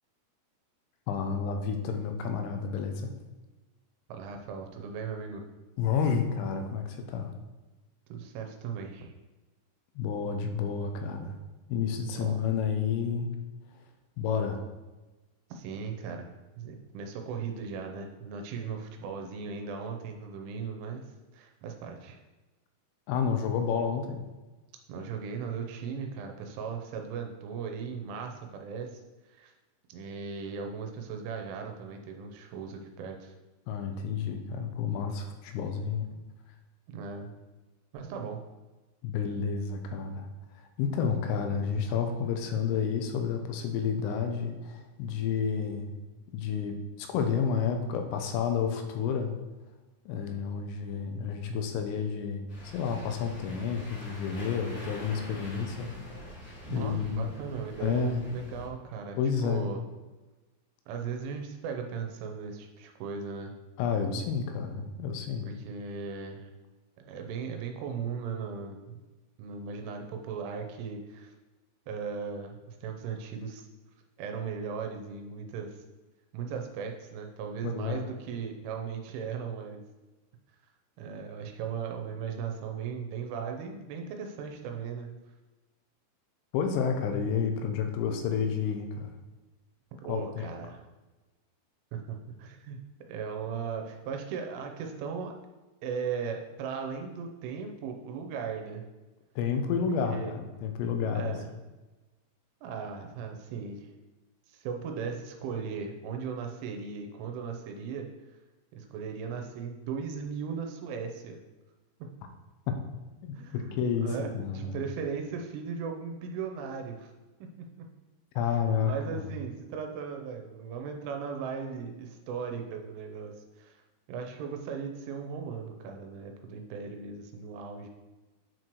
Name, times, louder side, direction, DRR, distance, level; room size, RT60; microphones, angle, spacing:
voice 1, 1.1-3.1 5.8-7.3 10.0-11.4 11.7-13.3 14.2-14.6 23.1-24.2 33.7-36.2 39.0-40.3 40.8-46.0 46.3-49.3 50.1-55.9 56.7-57.3 57.8-58.2 59.2-59.7 63.8-65.5 77.6-78.1 86.5-89.1 90.1-90.5 99.4-101.3 112.7-112.8 113.2-114.8 118.4-119.2, left 6 dB, 85° left, 5 dB, 3.3 m, -30 dB
voice 2, 4.1-5.4 8.1-9.1 12.2-12.4 15.5-22.2 24.9-29.0 29.3-29.5 29.9-33.3 36.9-37.3 37.9-38.4 56.7-59.8 60.9-63.5 65.4-66.5 67.0-69.0 69.4-71.3 71.9-73.7 74.2-75.8 76.3-79.8 81.0-85.2 90.0-90.9 91.9-92.8 93.1-95.4 95.8-98.9 100.0-100.3 101.1-101.5 102.6-103.9 104.5-108.1 108.7-111.4 112.0-112.1 113.4-117.1 117.4-117.9 118.8-123.8 124.1-127.9, right 6 dB, 80° right, 3 dB, 3.1 m, -37 dB
sound 1, 52.5-58.7, left 1 dB, 65° left, 1.1 m, -45 dB
8.8 x 4.5 x 4.6 m, 1.2 s
omnidirectional pair, 5.7 m